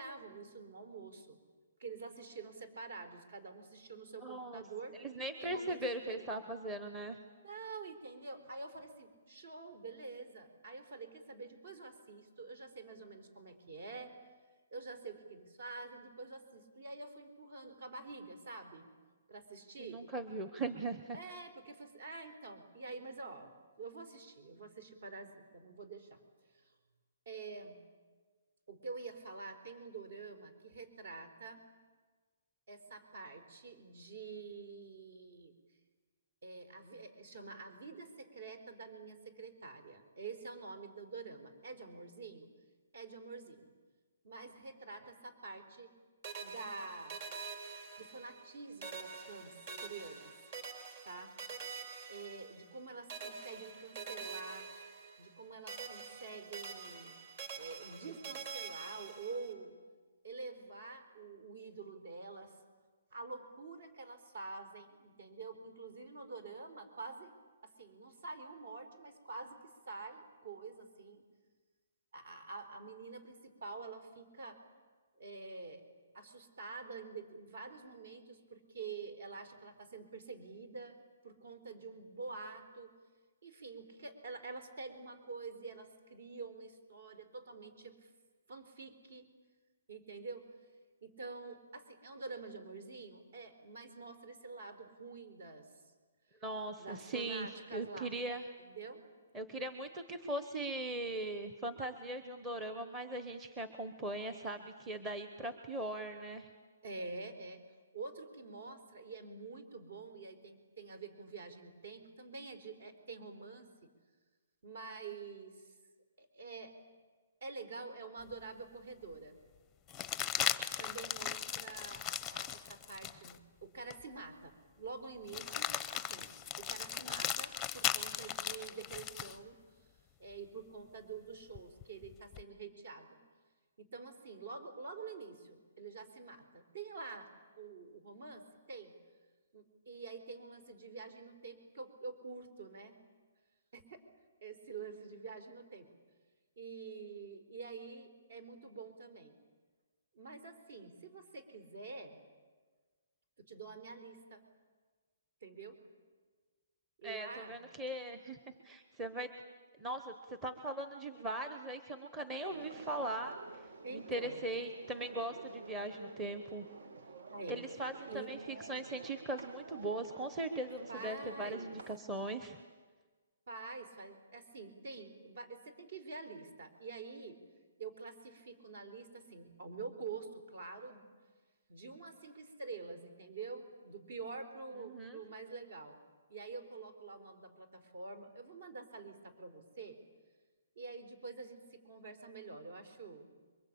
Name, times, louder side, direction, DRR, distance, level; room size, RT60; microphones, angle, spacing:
voice 1, 0.0-1.4 1.8-5.0 5.4-6.3 7.4-14.2 14.7-18.9 19.3-20.0 21.1-26.2 26.6-26.7 27.3-27.8 28.7-31.6 32.7-35.5 36.4-42.5 42.9-43.7 44.2-45.9 46.4-47.2 48.0-49.5 49.8-50.3 51.1-51.3 52.1-54.7 55.2-57.2 57.5-59.8 60.2-62.5 63.1-67.3 67.6-71.2 72.1-74.6 75.2-75.8 76.1-81.0 81.2-82.9 83.4-88.1 88.5-89.3 89.9-90.5 91.0-95.7 96.8-98.2 98.6-99.0 106.8-107.6 107.9-113.7 114.6-115.6 116.2-116.7 117.4-119.4 120.8-129.6 130.2-133.2 133.8-137.3 137.6-138.9 139.5-143.0 143.7-144.0 144.4-145.9 146.6-149.4 150.1-152.2 153.4-154.4 155.4-155.8 157.0-157.6 163.8-164.4 167.3-167.6 168.1-168.3 170.9-171.8 173.5-177.4 177.8-181.1 181.7-186.0 186.3-190.0 190.8-193.3, right 4 dB, 55° right, 10 dB, 4.0 m, -47 dB
voice 2, 4.2-4.6 4.9-7.2 19.8-21.2 96.4-98.4 99.3-106.5 157.0-158.4 158.6-159.3 159.8-166.6 167.5-172.6 184.8-185.2, right 1 dB, 10° right, 8 dB, 1.0 m, -40 dB
sound 1, 46.2-48.5 48.8-52.8 53.1-55.4 55.7-59.5, right 5 dB, 40° right, 3.8 m, -46 dB
sound 2, 118.3-118.4 119.9-123.4 123.9-124.0 125.3-129.4 131.5-132.4, left 9 dB, 10° left, 0.7 m, -37 dB
sound 3, 162.5-172.0, right 3 dB, 75° right, 2.0 m, -50 dB
27.0 x 23.5 x 8.6 m, 1.4 s
hypercardioid pair, 170°, 0 cm